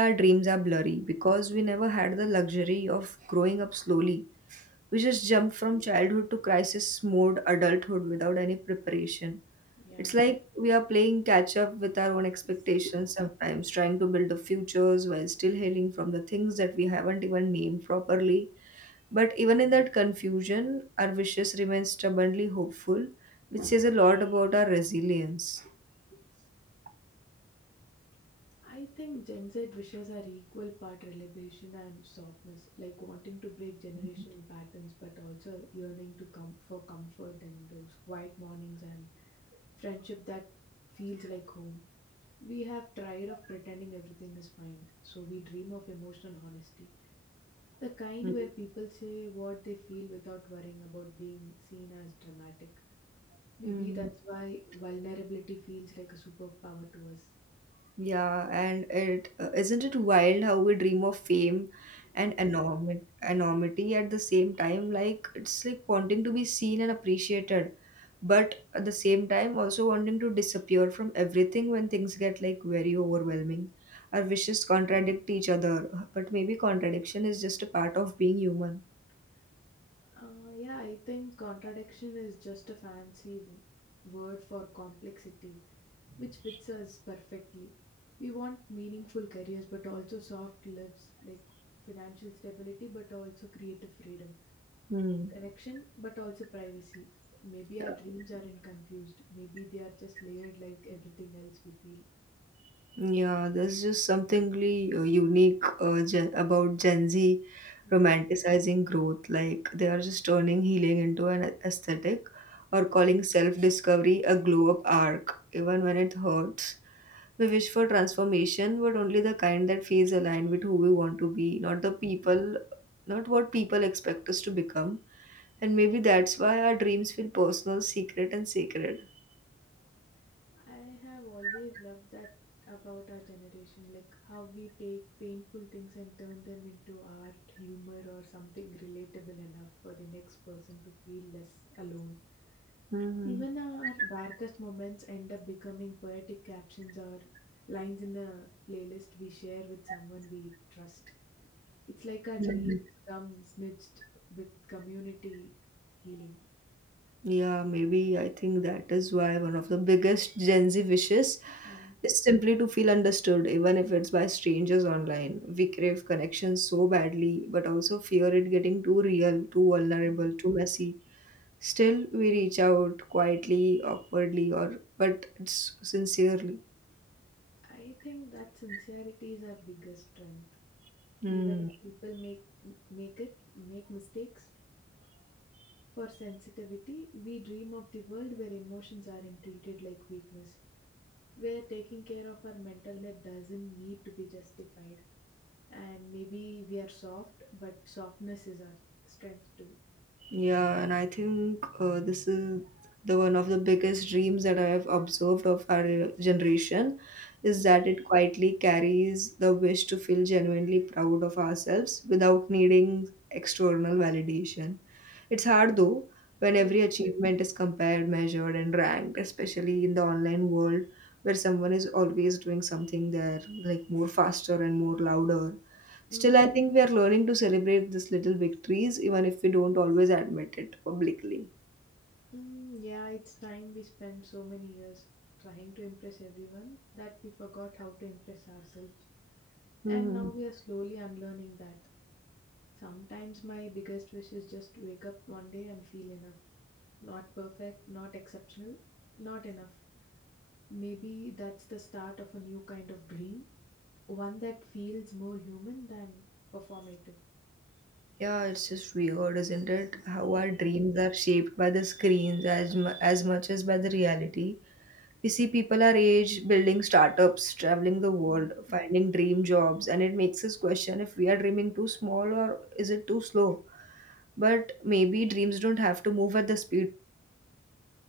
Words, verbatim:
Our dreams are blurry because we never had the luxury of growing up slowly. We just jump from childhood to crisis mode adulthood without any preparation. Yeah. It's like we are playing catch up with our own expectations sometimes, trying to build the futures while still hailing from the things that we haven't even named properly. But even in that confusion, our wishes remain stubbornly hopeful, which says a lot about our resilience. I think Gen Z wishes are equal part celebration and softness, like wanting to break generational patterns, but also yearning to come for comfort and those quiet mornings and friendship that feels like home. We have tried of pretending everything is fine, so we dream of emotional honesty. The kind where people say what they feel without worrying about being seen as dramatic. Maybe Mm. that's why vulnerability feels like a superpower to us. Yeah, and it uh, isn't it wild how we dream of fame and enormity, enormity at the same time? Like it's like wanting to be seen and appreciated, but at the same time also wanting to disappear from everything when things get like very overwhelming. Our wishes contradict each other, but maybe contradiction is just a part of being human. Uh, yeah, I think contradiction is just a fancy w- word for complexity, which fits us perfectly. We want meaningful careers but also soft lives, like financial stability but also creative freedom, Hmm. connection but also privacy. Maybe our dreams aren't confused, maybe they are just layered like everything else we feel. Yeah, there's just something really uh, unique uh, gen- about Gen Z romanticizing growth. Like they are just turning healing into an aesthetic or calling self discovery a glow up arc, even when it hurts. We wish for transformation, but only the kind that feels aligned with who we want to be, not the people, not what people expect us to become. And maybe that's why our dreams feel personal, secret, and sacred. I have always loved that about our generation, like how we take painful things and turn them into art, humor, or something relatable enough for the next person to feel less alone. Hmm. Even our darkest moments end up becoming poetic captions or lines in a playlist we share with someone we trust. It's like our dreams come snitched with community healing. Yeah, maybe I think that is why one of the biggest Gen Z wishes Mm. is simply to feel understood, even if it's by strangers online. We crave connection so badly, but also fear it getting too real, too vulnerable, too messy. Still, we reach out quietly, awkwardly, or but it's sincerely. I think that sincerity is our biggest strength. Even Hmm. if people make make it make mistakes for sensitivity, we dream of the world where emotions aren't treated like weakness, where taking care of our mental health doesn't need to be justified. And maybe we are soft, but softness is our strength too. Yeah, and I think uh, this is the one of the biggest dreams that I have observed of our generation is that it quietly carries the wish to feel genuinely proud of ourselves without needing external validation. It's hard though when every achievement is compared, measured, and ranked, especially in the online world where someone is always doing something there like more faster and more louder. Still, I Mm. think we are learning to celebrate these little victories, even if we don't always admit it publicly. Mm, yeah, it's time we spent so many years trying to impress everyone that we forgot how to impress ourselves. And now Hmm. we are slowly unlearning that. Sometimes my biggest wish is just to wake up one day and feel enough. Not perfect, not exceptional, not enough. Maybe that's the start of a new kind of dream, one that feels more human than performative. Yeah, it's just weird, isn't it? How our dreams are shaped by the screens as, mu- as much as by the reality. We see people our age building startups, traveling the world, finding dream jobs, and it makes us question if we are dreaming too small or is it too slow. But maybe dreams don't have to move at the speed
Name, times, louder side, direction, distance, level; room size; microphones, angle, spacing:
voice 1, 0.0-4.2 4.5-4.6 4.9-9.4 10.0-18.5 18.7-23.1 23.5-25.6 48.2-48.3 53.6-54.1 58.0-67.7 68.2-78.8 94.9-95.3 97.9-98.0 103.0-116.7 117.1-122.6 123.1-125.0 125.3-129.0 131.4-131.6 142.9-143.4 152.4-152.8 157.2-170.9 171.6-176.6 178.7-178.8 181.2-181.7 200.3-202.6 203.0-214.8 215.0-216.0 216.4-220.9 221.2-225.6 225.9-231.5 239.8-240.3 258.2-264.6 265.2-274.1 274.4-276.9, right 1 dB, 40° right, 0.9 m, -27 dB
voice 2, 9.8-10.1 12.5-13.0 25.6-25.7 26.1-26.2 28.6-39.3 39.8-40.4 40.9-41.8 42.4-46.9 47.8-52.5 53.6-57.3 62.0-63.0 80.1-83.6 84.0-85.6 86.2-87.7 88.2-91.4 91.9-94.3 95.3-97.1 97.4-101.5 101.8-102.0 107.8-108.2 130.5-132.3 132.7-142.1 143.2-147.2 147.7-151.0 152.0-152.7 153.1-153.9 154.3-155.5 156.0-156.4 161.7-162.0 177.7-180.4 181.3-184.5 186.0-190.5 191.4-195.0 195.7-198.7 199.0-199.7 207.6-207.7 216.6-216.8 226.1-226.4 232.3-235.0 235.4-238.9 239.9-241.7 242.8-246.3 247.0-248.8 249.2-249.7 250.7-253.4 254.1-256.2 256.5-257.1 260.3-260.7 268.3-268.5, equal, 40° left, 2.5 m, -44 dB
6.1 x 5.7 x 3.7 m
head